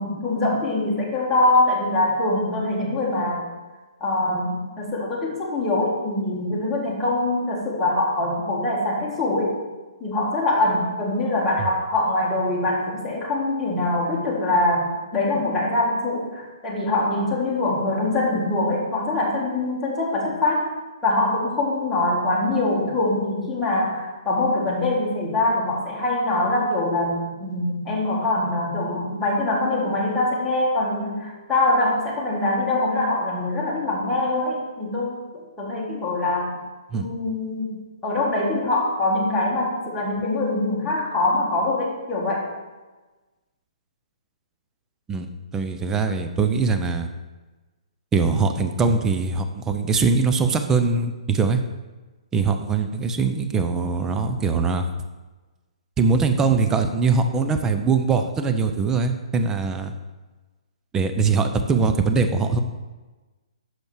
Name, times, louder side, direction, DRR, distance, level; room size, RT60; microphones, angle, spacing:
voice 1, 0.0-3.5 4.0-9.6 10.0-20.6 21.0-36.6 36.9-37.8 38.0-42.5, left 2 dB, 10° left, -6 dB, 1.8 m, -23 dB
voice 2, 45.5-47.1 48.1-51.6 52.3-54.8 56.0-59.9 60.9-62.6, right 4 dB, 15° right, 7 dB, 0.6 m, -22 dB
6.0 x 5.2 x 6.6 m, 1.2 s
figure-of-eight pair, 135°, 4 cm